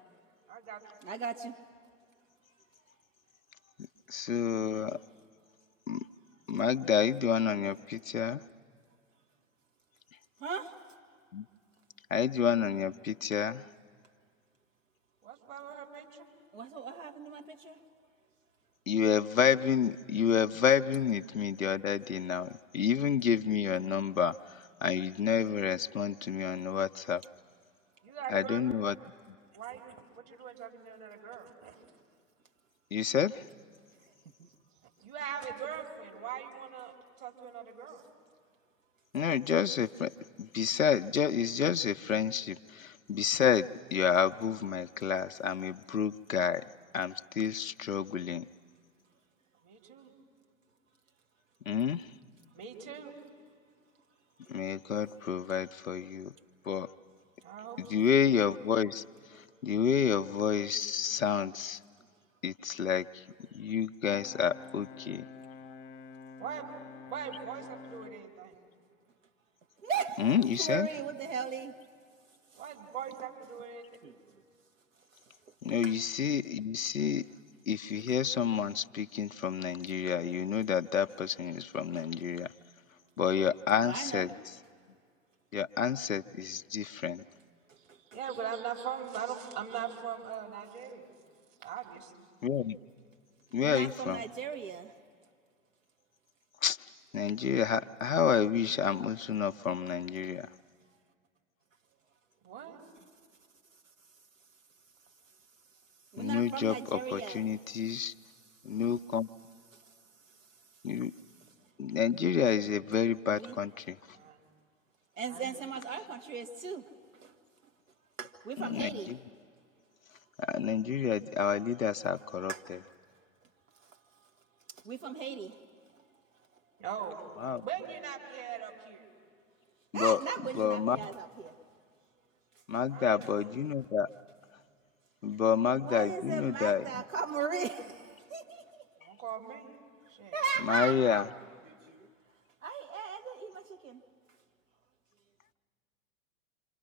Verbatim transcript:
I got you. So, Magda, are you the one on your P T R? Huh? Are you the one on your P T R? What's wrong with her picture? What's, what happened to my picture? You were vibing, you were vibing with me the other day now. You even gave me your number and you did not even respond to me on WhatsApp. You got I don't know what... Why you, what you doing talking to another girl? You said? You have a girlfriend. Why you want to talk to another girl? No, just a friend. Besides, just, it's just a friendship. Besides, you are above my class. I'm a broke guy. I'm still struggling. Me too. Hmm? Me too. May God provide for you. But the way your voice, the way your voice sounds, it's like you guys are okay. Why, why voice have to do with anything? Hmm? You said? What the hell, Lee? Why voice have to do with anything? No, you see, you see, if you hear someone speaking from Nigeria, you know that that person is from Nigeria. But your ancestry, your ancestry is different. Yeah, but I'm not from, I don't, I'm not from uh, Nigeria, obviously. Where, where are you from? Nigeria. Nigeria. How, how I wish I'm also not from Nigeria. What? No job Nigeria. Opportunities, no com. You, Nigeria is a very bad country. And then so much our country is too. We're from Haiti. Uh, Nigeria, our leaders are corrupted. We're from Haiti. No. Wow. When you're not here up here. But, not when but you're not up here. Magda, but you know that. But Magda, you know Magda? that. Call Marie. Don't call me. Shit. Maria. I, I didn't eat my chicken.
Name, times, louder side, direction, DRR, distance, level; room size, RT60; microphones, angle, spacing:
voice 1, 0.5-0.8 15.2-16.3 28.0-28.6 29.5-31.7 35.0-38.0 49.6-50.1 52.5-53.1 57.4-57.9 66.4-66.7 67.1-68.5 72.6-73.9 77.9-78.1 88.1-91.1 91.6-92.3 102.4-102.8 114.1-114.4 115.3-115.6 126.8-127.2 127.6-129.0 132.8-133.5 139.0-139.7 140.1-140.4, right 9 dB, 40° right, 1 dB, 3.7 m, -41 dB
voice 2, 1.0-1.6 10.4-10.8 16.5-17.8 34.4-34.5 54.4-54.5 69.8-70.3 70.6-71.7 74.0-74.3 75.8-75.9 83.8-84.3 93.6-94.9 106.1-107.4 113.4-113.5 115.2-117.3 118.2-119.1 122.5-122.6 124.8-125.6 129.9-131.5 135.8-138.8 140.3-141.2 141.6-142.1 142.6-144.0, right 6 dB, 70° right, 5 dB, 1.7 m, -37 dB
voice 3, 4.1-5.0 5.9-6.0 6.5-8.4 11.3-11.4 12.1-13.6 18.9-27.2 28.3-29.0 32.9-33.4 39.1-40.1 40.4-46.6 46.9-48.5 51.7-52.1 54.5-56.3 56.6-56.9 57.8-59.0 59.3-61.8 62.4-63.2 63.5-65.2 70.2-70.9 75.6-77.2 77.7-82.5 83.2-84.6 85.5-87.2 92.4-92.8 93.5-94.2 96.6-96.8 97.1-100.5 106.2-108.1 108.6-109.3 110.8-111.1 111.8-114.0 118.6-119.2 120.4-122.8 127.4-127.6 129.9-130.2 130.6-131.1 132.7-134.1 135.2-137.0 140.6-141.3, left 7 dB, 90° left, 8 dB, 0.5 m, -29 dB
Brass instrument, 64.0-68.3, left 5 dB, 25° left, 0.6 m, -49 dB
27.0 x 26.5 x 6.2 m, 2.1 s
figure-of-eight pair, 95°, 40 cm